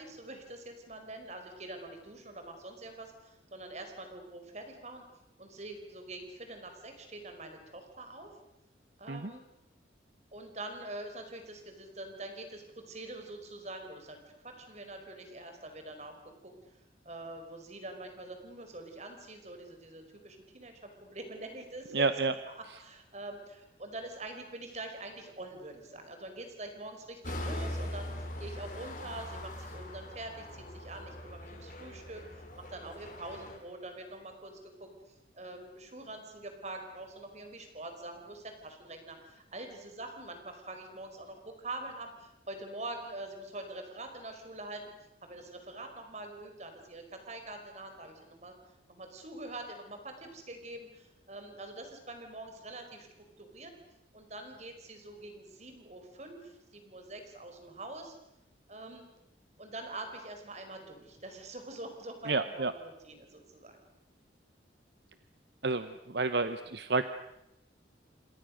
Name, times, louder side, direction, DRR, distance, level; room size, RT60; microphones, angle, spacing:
voice 1, 0.0-5.0 5.4-8.3 9.0-9.4 10.3-16.5 17.0-22.1 22.4-28.1 28.4-44.8 45.2-48.6 48.9-53.1 53.4-53.7 54.1-58.1 58.7-59.0 59.6-63.8, right 2 dB, 40° right, 5 dB, 4.9 m, -45 dB
voice 2, 21.9-22.3 62.3-62.7 65.6-67.0, right 3 dB, 65° right, 10 dB, 1.0 m, -30 dB
sound 1, 27.2-33.6, left 1 dB, 45° left, 5.6 m, -41 dB
29.0 x 26.5 x 6.5 m, 0.87 s
head